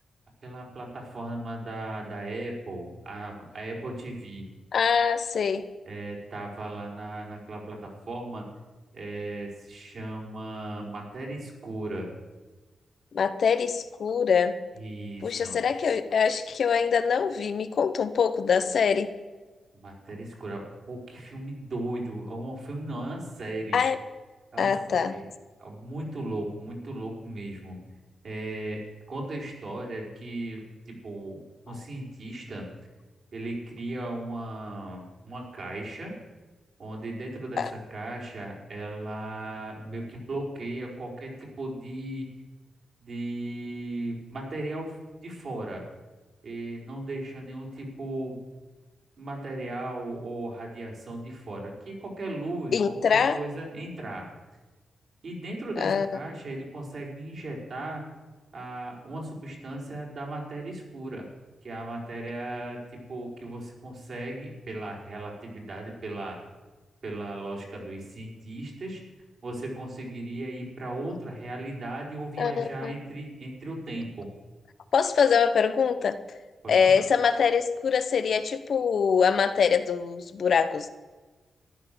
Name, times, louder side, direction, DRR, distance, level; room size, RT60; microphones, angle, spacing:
voice 1, 0.4-4.5 5.8-8.4 8.9-12.1 14.8-15.6 19.8-23.8 24.5-25.2 25.6-27.8 28.2-28.8 29.1-30.6 31.0-31.4 31.7-32.7 33.3-36.1 36.8-41.3 41.6-42.3 43.0-45.0 45.2-45.8 46.4-48.4 49.2-52.7 53.1-54.2 55.2-58.0 58.5-61.2 61.6-66.4 67.0-69.0 69.4-74.3 76.6-77.0, right 1 dB, 55° right, -1 dB, 5.1 m, -36 dB
voice 2, 4.7-5.6 13.1-14.6 15.2-19.1 23.7-24.0 24.6-25.2 31.7-31.8 37.6-37.7 52.7-53.4 55.8-56.1 72.4-72.9 74.9-76.2 76.7-80.9, left 6 dB, 60° left, 10 dB, 1.0 m, -24 dB
14.5 x 11.5 x 7.0 m, 1.3 s
cardioid pair, 105°, 0 cm